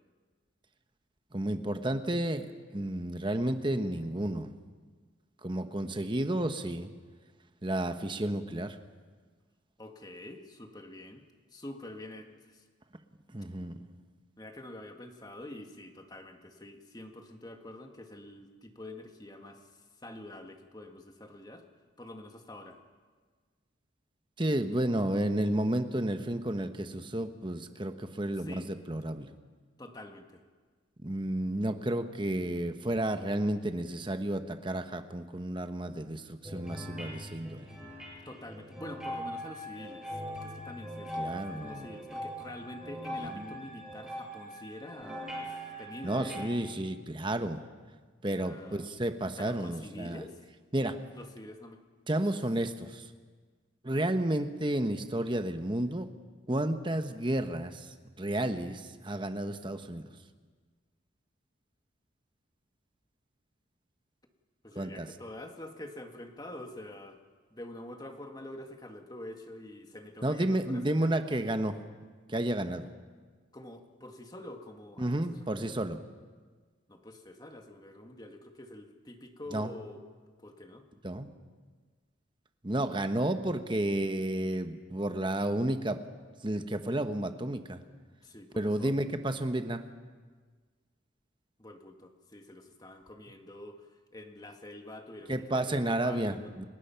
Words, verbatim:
Como importante, realmente ninguno. Como conseguido, sí, la fisión nuclear. Ok, súper bien. Súper bien. eh, Ujú. Mira que no lo había pensado y sí, totalmente. Estoy cien por ciento de acuerdo en que es el tipo de energía más saludable que podemos desarrollar, por lo menos hasta ahora. Sí, bueno, en el momento, en el fin con el que se usó, pues creo que fue lo más Sí, deplorable. totalmente. Mm, No creo que fuera realmente necesario atacar a Japón con un arma de destrucción masiva de esa índole. Totalmente. Bueno, por lo menos a los civiles, porque es que también se puede hacer con los Claro. civiles, porque realmente en el ámbito militar Japón sí era uf, temible. No, sí, sí, claro. Pero pues se Pero pasaron, con o sea. civiles, Mira, los civiles no me... seamos honestos. Realmente en la historia del mundo, ¿cuántas guerras reales ha ganado Estados Unidos? Pues yo diría que ¿Cuántas? todas las que se ha enfrentado, o sea, de una u otra forma logra sacarle provecho y se mete No, dime, dime una operaciones que ganó, que haya ganado. como por sí solo, como algo Ujú, por sí excepcional. solo. No, pues esa, la Segunda Guerra Mundial, yo creo que es el No, típico, ¿por qué no? no. No, ganó porque por la única, que fue la bomba atómica. Sí, por Pero dime eso. qué pasó en Vietnam. Buen punto. Sí, se los estaban comiendo en la selva, tuvieron ¿Qué que pasa en intervenir Arabia? para...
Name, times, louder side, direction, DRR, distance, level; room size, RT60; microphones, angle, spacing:
voice 1, 1.3-2.5 2.7-4.5 5.4-6.9 7.6-8.8 13.3-13.8 24.4-28.6 28.9-29.3 31.0-37.7 41.2-41.9 43.3-43.5 46.0-47.6 48.2-50.2 50.7-51.0 52.1-53.1 53.8-56.1 56.5-60.0 64.8-65.1 70.2-71.8 72.3-72.9 75.0-76.0 79.5-79.7 81.0-81.3 82.6-86.0 86.4-87.8 88.5-89.8 95.3-96.6, right 1 dB, 25° right, 8 dB, 1.0 m, -31 dB
voice 2, 9.8-11.2 11.5-12.7 14.4-21.6 22.0-22.8 28.3-28.7 29.8-30.4 38.2-46.4 48.4-48.9 49.4-50.4 51.1-51.8 64.6-67.2 67.5-71.2 73.5-75.7 76.9-80.0 80.4-80.8 88.2-88.9 91.6-96.5, left 1 dB, 20° left, 4 dB, 1.7 m, -46 dB
sound 1, 36.4-46.5, equal, 5° right, 5.8 m, -41 dB
30.0 x 19.0 x 5.8 m, 1.5 s
head